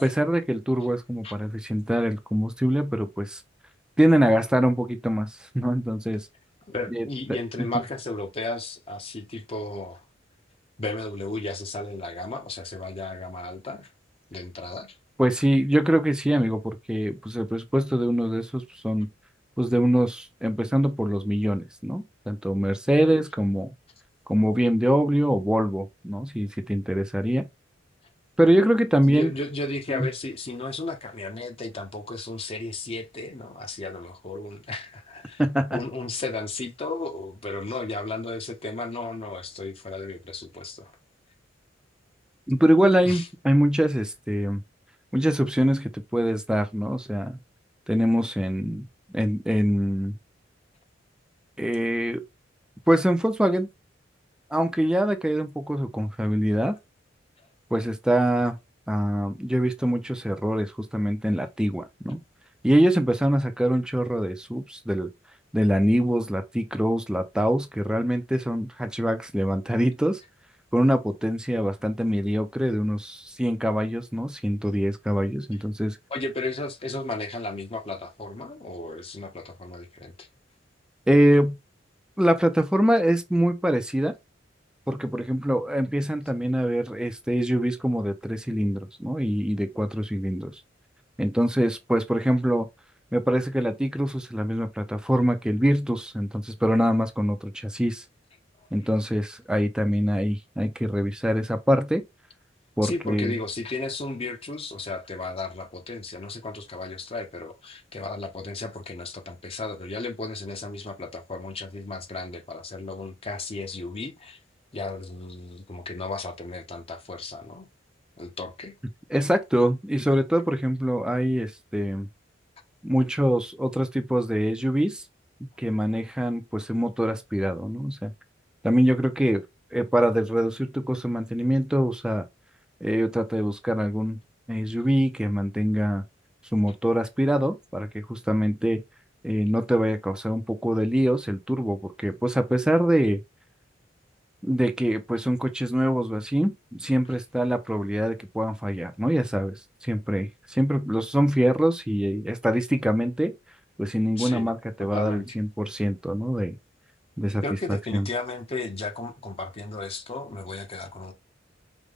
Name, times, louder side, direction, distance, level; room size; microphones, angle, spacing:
voice 1, 0.0-3.4 4.0-6.3 6.9-7.7 15.2-19.1 19.6-23.7 24.3-27.5 28.4-29.3 29.9-30.1 35.4-35.8 42.5-44.6 45.1-47.4 47.9-48.9 49.1-50.1 51.6-52.2 52.9-53.7 54.5-56.8 57.7-58.6 58.9-62.2 62.6-65.1 65.5-70.2 70.7-76.0 81.1-81.6 82.2-84.1 84.9-90.5 91.2-92.7 93.1-98.0 98.7-102.0 102.8-103.3 119.1-122.1 122.8-125.0 125.6-128.1 128.6-129.4 129.7-132.3 132.8-134.2 134.5-136.0 136.5-138.8 139.2-143.2 144.4-153.3 153.8-156.6 157.2-157.4 157.7-158.1, equal, 5° right, 0.4 m, -24 dB
voice 2, 6.7-10.0 10.8-13.9 14.3-15.0 29.1-35.4 35.7-40.9 43.0-43.3 76.1-80.3 102.8-114.4 114.7-117.7 118.2-118.8 154.2-154.5 154.8-155.2 157.4-161.1, left 2 dB, 30° left, 0.7 m, -34 dB
5.1 x 2.1 x 3.4 m
head